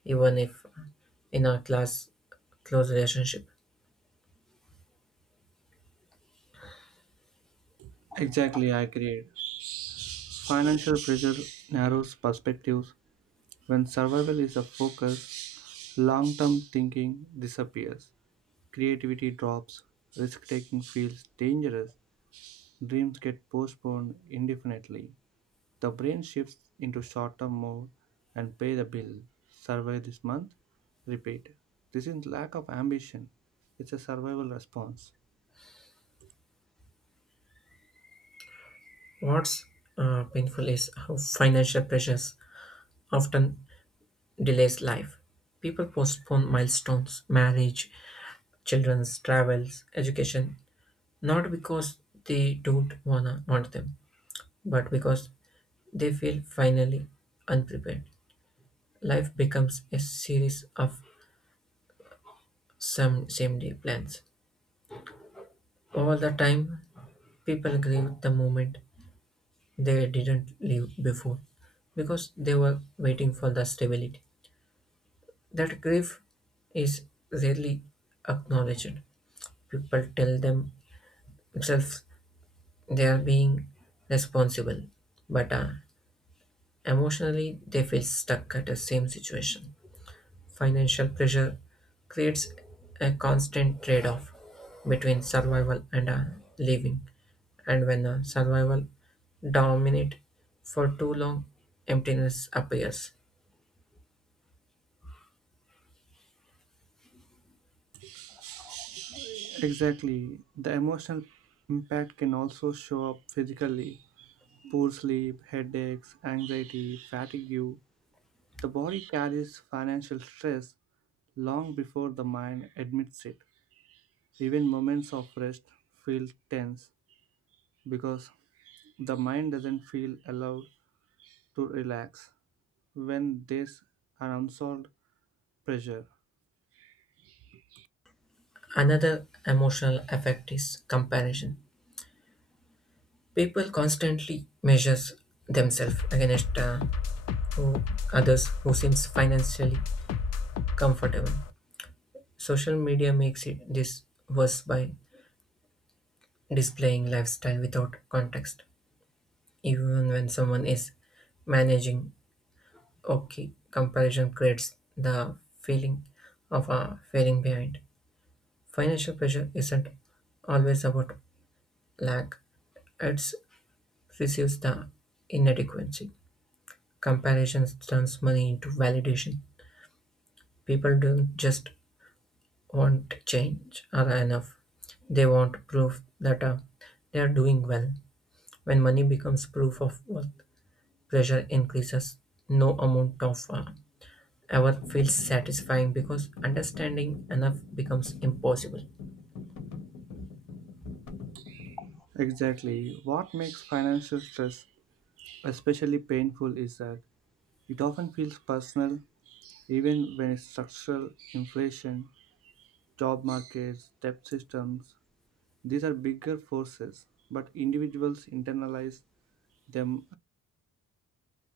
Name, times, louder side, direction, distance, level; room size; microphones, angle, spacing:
voice 1, 0.1-0.9 1.3-2.0 2.7-3.4 6.5-6.8 35.6-35.7 38.4-39.6 40.0-42.8 43.1-43.6 44.4-45.1 45.6-48.4 48.7-50.5 51.2-51.9 52.3-53.9 54.6-55.3 55.9-57.1 57.5-58.0 59.0-61.0 62.3-62.4 62.8-64.2 64.9-65.5 65.9-67.1 67.5-68.8 69.8-71.4 72.0-74.1 75.5-76.2 76.7-77.0 77.3-77.8 78.2-79.0 79.7-80.7 81.5-82.0 82.9-83.7 84.1-84.9 85.3-85.8 86.8-89.7 90.1-90.2 90.6-91.6 92.1-92.5 93.0-97.0 97.6-98.9 99.4-100.2 100.7-101.5 101.9-103.1 108.6-108.8 138.7-141.6 143.4-145.2 145.5-146.9 147.6-149.8 150.8-151.4 151.8-151.9 152.4-154.0 154.3-154.9 156.5-158.5 159.6-160.9 161.5-162.1 163.0-164.7 165.0-165.3 165.6-166.0 166.5-167.8 168.7-169.9 170.4-171.1 172.0-172.3 173.0-173.4 174.2-174.9 175.3-176.1 177.0-179.4 179.8-179.9 180.7-181.6 182.7-184.5 185.1-188.0 188.7-190.3 191.1-192.1 192.5-194.1 194.5-198.8, right 2 dB, ahead, 0.5 m, -27 dB
voice 2, 7.8-12.9 13.7-18.0 18.7-19.8 20.1-21.9 22.3-25.1 25.8-27.9 28.4-29.2 29.6-30.5 31.1-31.4 31.9-33.3 33.8-35.1 108.0-111.4 111.7-114.3 114.6-117.8 118.6-120.7 121.4-123.3 123.9-124.0 124.4-125.6 126.0-126.9 127.9-128.3 128.7-130.7 131.2-132.3 133.0-133.8 134.2-134.9 135.7-136.0 136.8-136.9 137.5-137.9 201.3-201.8 202.1-204.6 205.2-207.0 207.7-209.0 209.3-212.1 213.0-214.8 215.6-217.0 217.3-219.0 219.7-220.2, right 10 dB, 50° right, 0.4 m, -31 dB
sound 1, 145.9-151.5, left 5 dB, 55° left, 0.5 m, -31 dB
sound 2, 194.7-202.0, left 4 dB, 75° left, 1.1 m, -43 dB
2.7 x 2.1 x 2.9 m
cardioid pair, 90°, 30 cm